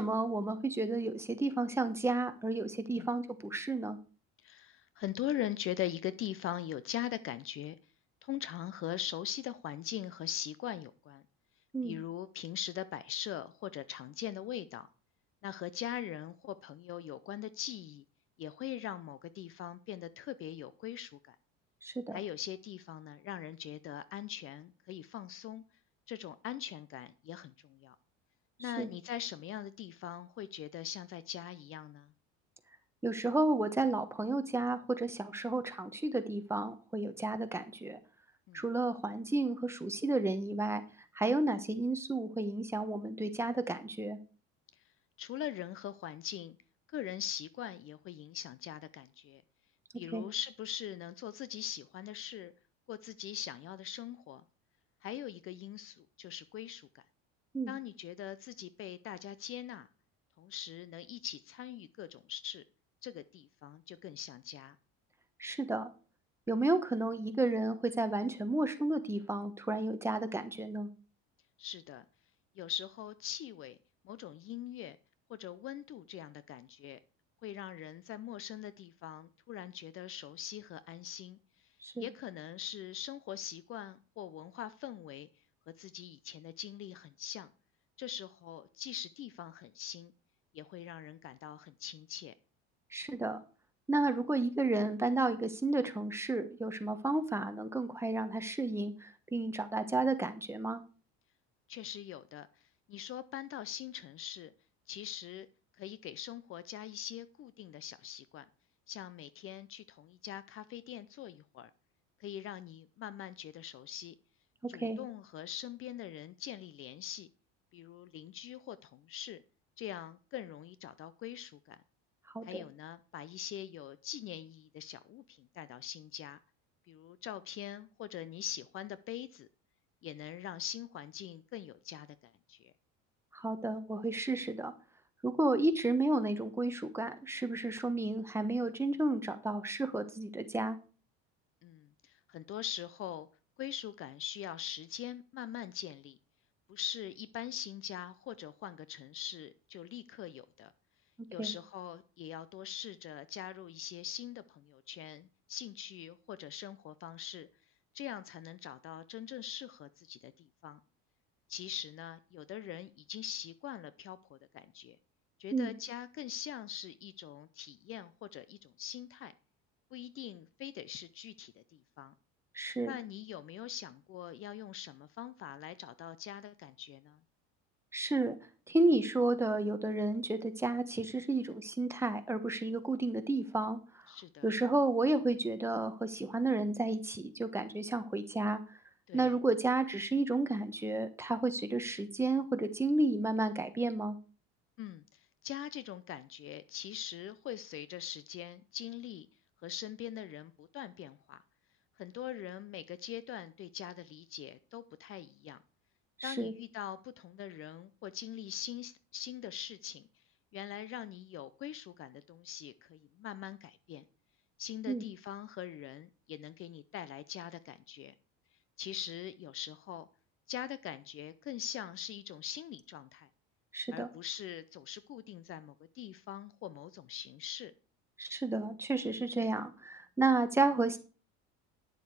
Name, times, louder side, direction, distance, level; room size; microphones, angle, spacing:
voice 1, 0.0-4.0 11.7-12.0 21.8-22.2 28.8-28.9 33.0-38.0 38.5-40.8 41.1-44.2 50.1-50.3 57.5-57.7 65.4-65.9 66.5-70.9 81.8-82.1 92.9-93.4 93.9-100.8 114.8-115.0 122.3-122.6 133.3-134.7 135.2-140.8 151.4-151.5 165.5-165.7 172.5-172.9 177.9-178.4 178.7-183.8 184.4-188.6 189.1-194.2 206.2-206.5 214.9-215.0 223.7-224.1 228.2-231.0, right 2 dB, 10° right, 1.1 m, -32 dB
voice 2, 4.4-7.8 8.2-11.2 11.8-14.9 15.4-18.0 18.4-21.4 22.1-25.6 26.1-28.0 28.6-32.1 38.5-38.6 45.2-46.6 46.9-49.4 50.0-52.5 52.9-54.4 55.0-57.0 57.7-59.9 60.4-62.6 63.0-64.8 71.6-72.0 72.6-73.8 74.0-75.0 75.3-77.0 77.4-81.4 82.0-85.3 85.8-87.5 88.0-90.1 90.5-92.3 101.7-102.5 102.9-104.5 104.9-105.5 105.8-108.4 108.9-111.7 112.2-114.1 114.7-117.3 117.7-119.4 119.8-121.8 122.4-126.4 126.9-129.5 130.0-132.7 141.6-143.3 143.6-146.2 146.7-150.7 151.3-157.5 157.9-160.8 161.5-165.0 165.4-169.3 169.9-172.1 172.8-177.2 184.1-184.5 189.1-189.4 194.8-199.3 199.6-201.4 202.0-205.6 206.2-210.0 210.5-214.0 214.6-218.1 218.8-220.0 220.5-223.3 223.9-227.7, left 11 dB, 45° left, 0.5 m, -42 dB
10.5 x 7.1 x 4.7 m
supercardioid pair, 120°, 31 cm